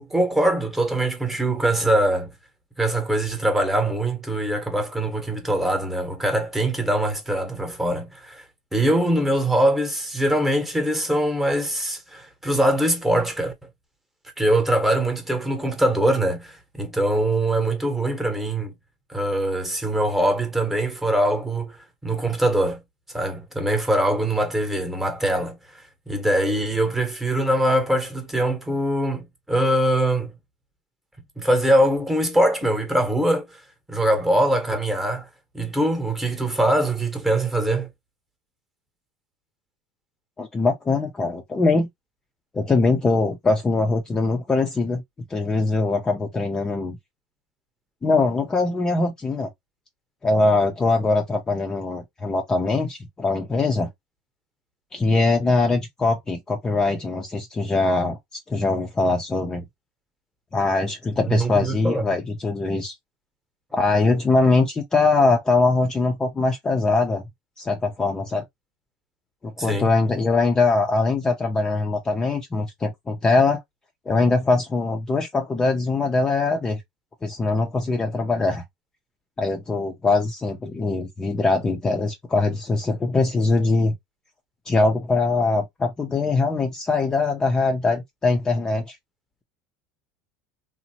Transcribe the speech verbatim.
Concordo totalmente contigo com essa, com essa coisa de trabalhar muito e acabar ficando um pouquinho bitolado, né? O cara tem que dar uma respirada pra fora. Eu, nos meus hobbies, geralmente eles são mais pros lados do esporte, cara. Porque eu trabalho muito tempo no computador, né? Então é muito ruim pra mim, ah, se o meu hobby também for algo no computador, sabe? Também for algo numa T V, numa tela. E daí eu prefiro, na maior parte do tempo, ah, fazer algo com esporte, meu. Ir pra rua, jogar bola, caminhar. E tu, o que que tu faz? O que que tu pensa em fazer? Ó, que bacana, cara. Eu também. Eu também tô passando uma rotina muito parecida. Muitas vezes eu acabo treinando. Não, no caso, minha rotina. Ela, eu tô agora trabalhando remotamente para uma empresa que é na área de copy, copywriting. Não sei se tu já, se tu já ouviu falar sobre a escrita Nunca ouvi falar. persuasiva e de tudo isso. Aí, ultimamente, tá, tá uma rotina um pouco mais pesada, de certa forma, sabe? Enquanto eu Sim. ainda, eu ainda, além de estar trabalhando remotamente, muito tempo com tela, eu ainda faço duas faculdades, uma delas é A D, porque senão eu não conseguiria trabalhar. Aí eu estou quase sempre vidrado em telas por causa disso. Eu sempre preciso de, de algo para para poder realmente sair da, da realidade da internet.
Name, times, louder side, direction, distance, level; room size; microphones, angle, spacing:
voice 1, 0.0-2.3 2.8-8.4 8.7-13.5 14.4-18.7 19.1-22.8 23.1-30.3 31.4-33.6 33.9-35.3 35.5-37.9 61.2-62.0 69.6-69.9, right 1 dB, 5° right, 0.9 m, -22 dB
voice 2, 40.4-41.9 42.5-45.0 45.3-47.0 48.0-49.5 50.2-53.9 54.9-58.2 58.5-59.6 60.5-63.0 63.7-67.2 67.6-68.4 69.4-73.6 74.1-76.8 77.2-78.6 79.4-83.9 84.7-89.0, left 3 dB, 20° left, 0.5 m, -22 dB
2.8 x 2.0 x 2.7 m
supercardioid pair, 115°, 3 cm